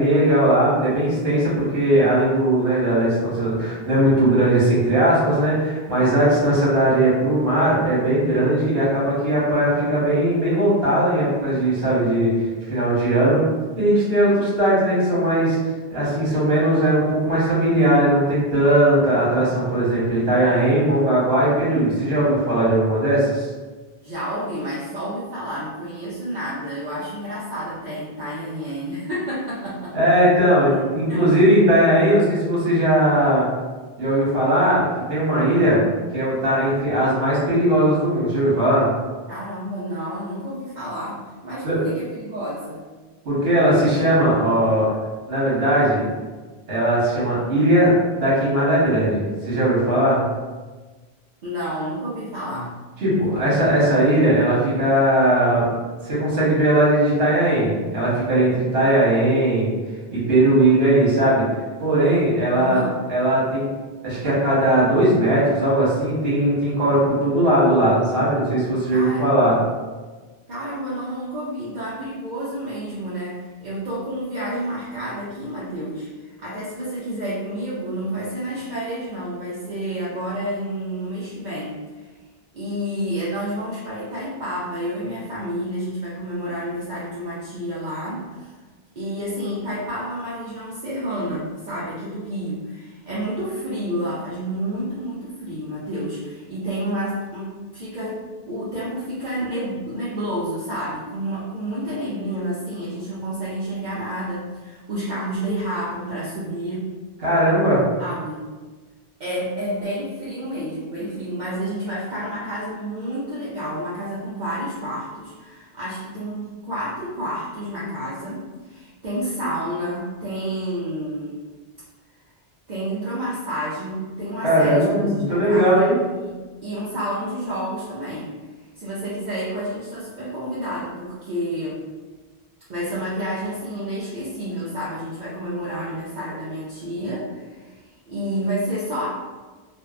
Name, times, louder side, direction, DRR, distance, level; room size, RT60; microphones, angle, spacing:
voice 1, 0.0-13.4 13.7-23.5 29.9-33.5 34.0-35.8 36.1-38.9 41.6-41.8 43.2-44.9 45.3-46.0 46.7-50.2 53.0-55.7 56.0-59.7 60.1-61.4 61.8-62.8 63.1-63.7 64.0-69.6 107.2-107.8 124.4-125.9, right 1 dB, 75° right, -7 dB, 1.1 m, -18 dB
voice 2, 24.0-30.0 31.1-31.4 39.3-42.8 51.4-52.8 53.1-53.5 62.6-63.0 68.9-69.6 70.5-81.8 82.5-88.5 89.0-107.0 108.0-108.5 109.2-121.5 122.7-128.3 128.8-131.9 132.7-139.1, equal, 55° right, -8 dB, 0.6 m, -30 dB
2.5 x 2.1 x 2.3 m, 1.3 s
omnidirectional pair, 1.0 m